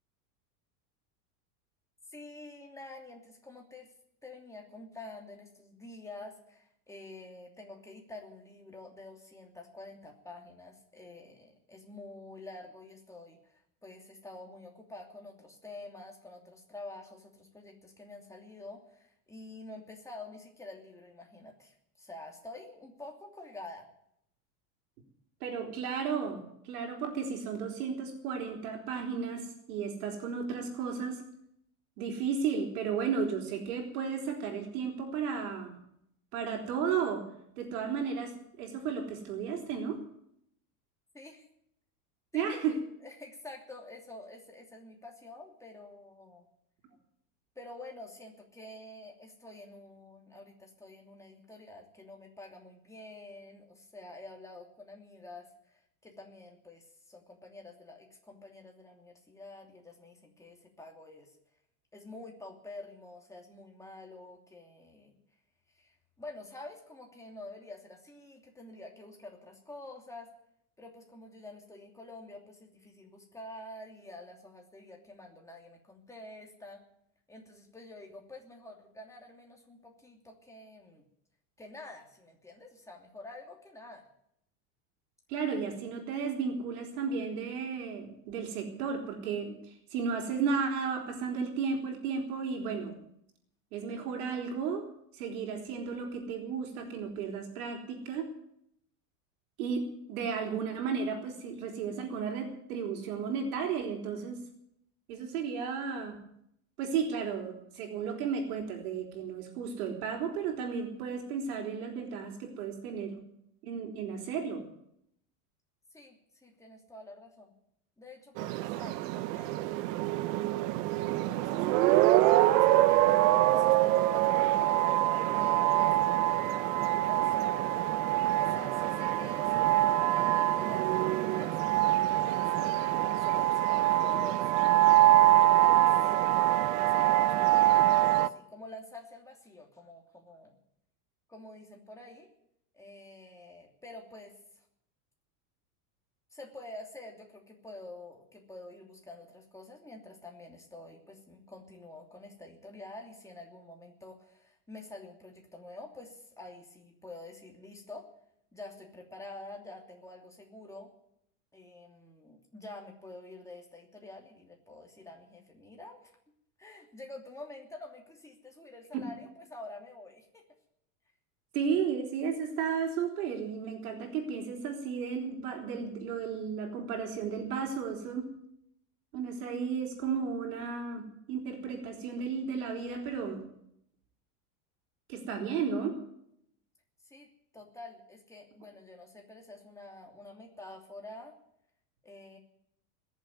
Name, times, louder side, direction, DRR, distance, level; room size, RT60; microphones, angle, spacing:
voice 1, 2.1-3.9 4.2-23.9 41.1-41.4 42.3-46.4 47.5-61.4 61.9-65.2 65.7-70.3 70.8-76.8 77.3-81.0 81.6-84.1 115.9-117.5 118.0-119.9 121.1-127.9 128.4-131.8 132.1-136.0 136.7-140.6 141.3-142.3 142.7-144.6 146.3-158.1 158.5-160.9 161.5-166.2 166.6-170.4 187.0-187.3 187.5-191.3 192.0-192.4, left 2 dB, 5° left, 0 dB, 2.9 m, -48 dB
voice 2, 25.4-26.4 26.6-31.2 32.0-35.8 36.3-37.2 37.6-40.0 42.3-42.8 85.3-93.0 93.7-94.8 95.1-98.3 99.6-104.4 105.1-106.2 106.8-113.2 113.6-114.6 168.9-169.0 171.5-178.3 179.1-183.4 185.1-186.0, right 6 dB, 75° right, 2 dB, 3.7 m, -34 dB
sound 1, 118.4-138.3, right 15 dB, 60° right, 0.9 m, -25 dB
20.5 x 7.4 x 9.5 m, 0.73 s
supercardioid pair, 140°, 45 cm